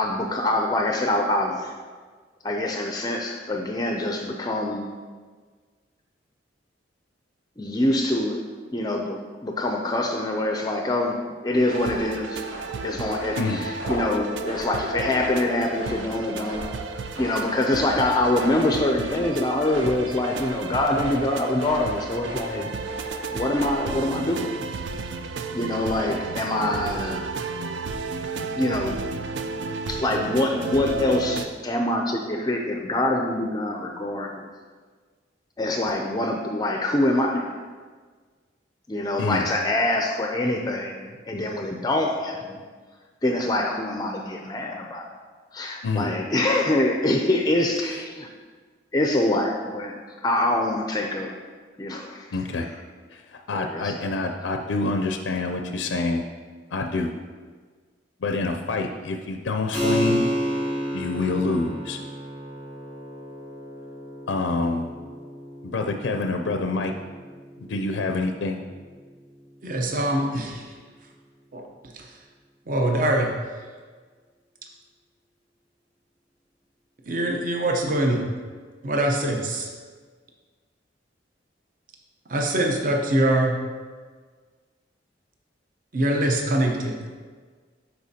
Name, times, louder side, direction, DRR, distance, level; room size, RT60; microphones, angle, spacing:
voice 1, 0.0-1.7 2.4-4.9 7.6-8.4 8.7-12.4 12.8-16.6 17.2-22.7 23.3-24.5 25.5-27.2 28.6-29.0 29.9-34.5 35.6-37.5 38.9-42.6 43.2-45.1 45.5-48.3 48.9-49.9 50.2-51.3 51.8-52.3 52.5-52.7 53.5-53.9, left 1 dB, 20° left, 2 dB, 0.4 m, -25 dB
sound 1, 11.5-24.0, equal, 90° right, 1.9 m, -39 dB
sound 2, 11.7-31.5, right 4 dB, 75° right, 0.4 m, -33 dB
voice 2, 13.4-13.7 39.2-39.5 45.8-46.1 52.3-52.7 53.1-53.2 53.5-56.2 56.7-57.1 58.2-60.3 60.9-62.0 64.3-64.9 65.6-66.9 67.6-68.6, left 3 dB, 85° left, 4 dB, 0.4 m, -26 dB
Keyboard (musical), 59.7-69.9, equal, 25° right, 1.9 m, -32 dB
voice 3, 69.6-70.7 71.5-71.6 72.7-73.3 77.1-78.3 78.8-79.7 82.3-83.6 85.9-87.0, right 1 dB, 45° right, 1 dB, 0.8 m, -23 dB
11.0 x 4.4 x 2.8 m, 1.5 s
head